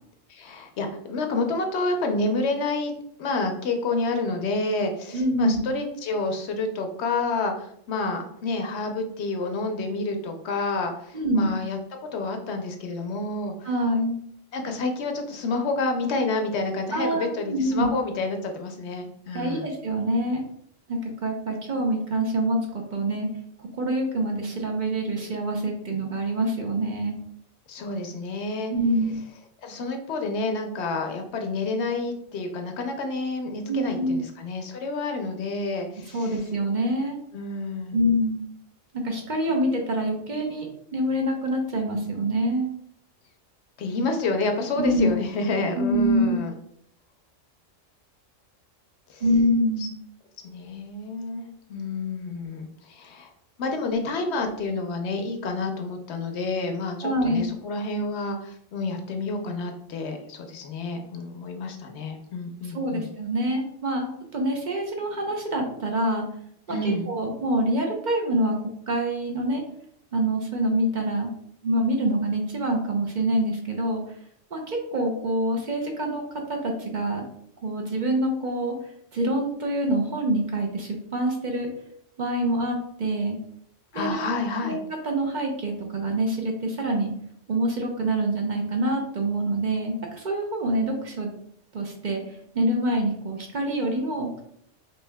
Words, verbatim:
いや、なんかもともとやっぱり眠れない、まあ、傾向にあるので、まあ、スうん。トレッチをするとか、まあね、ハーブティーを飲んでみるとか、まあ、うん。やったことはあったんですけれども、はい。なんか最近はちょっとスマホが見たいなみたいな感じで、ああ、早くベッドに行ってスマうん。ホみたいになっちゃってますね。ういや、いいでん。すよね。なんかこうやっぱ興味関心を持つことをね、心ゆくまで調べれる幸せっていうのがありますよね。そうですね。うん。その一方でね、なんかやっぱり寝れないっていうか、なかなかね、寝つけないっていうんうん。ですかね、それはあるので、そうですよね。うん。うん。なんか光を見てたら余計に眠れなくなっちゃいますよね。って言いますよね。やっぱそうですようん。ね。ううん。ん。うん。そうですね。うん。ま、でもね、タイマーっていうのはね、いいかなと思ったので、まあ、ちょっとね、はい。そこら辺は、うん、やってみようかなって、そうですね、うん、思いましたね。うんうんそうですうん。よね。まあ、ちょっとね、政治の話だったら、ま、結うん。構もうリアルタイムの国会のね、あの、そういうの見たら、ま、見るのがね、一番かもしれないんですけど、ま、結構こう政治家の方たちが、こう自分のこう持論というのを本に書いて出版してる場合もあって、あ、で、ま、はいはい。考え方の背景とかがね、知れてさらに面白くなるんじゃないかなと思うので、なんかそういう本をね、読書として寝る前にこう光よりも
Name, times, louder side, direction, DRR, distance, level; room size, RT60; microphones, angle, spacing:
voice 1, 0.3-2.9 3.2-13.7 14.5-19.7 27.7-28.7 29.6-36.4 37.3-38.0 43.8-46.5 49.1-49.2 49.8-49.9 50.4-53.3 53.6-63.1 66.7-67.1 83.9-84.8, left 3 dB, 65° left, 5 dB, 0.8 m, -29 dB
voice 2, 5.1-5.6 11.1-11.5 13.6-14.2 16.9-17.9 19.3-20.4 20.9-23.3 23.6-27.1 28.7-29.2 33.7-34.3 36.1-37.2 37.9-38.5 39.0-42.7 44.8-45.1 45.7-46.4 49.2-49.9 57.0-57.5 62.6-64.1 64.3-66.2 66.7-69.6 70.1-71.3 71.6-74.0 74.5-77.3 77.6-78.7 79.1-81.7 82.2-83.4 83.9-84.2 84.6-84.8 85.0-87.1 87.5-91.3 91.7-94.4, right 1 dB, 50° right, 1 dB, 0.6 m, -26 dB
5.4 x 2.9 x 2.2 m, 0.70 s
omnidirectional pair, 1.3 m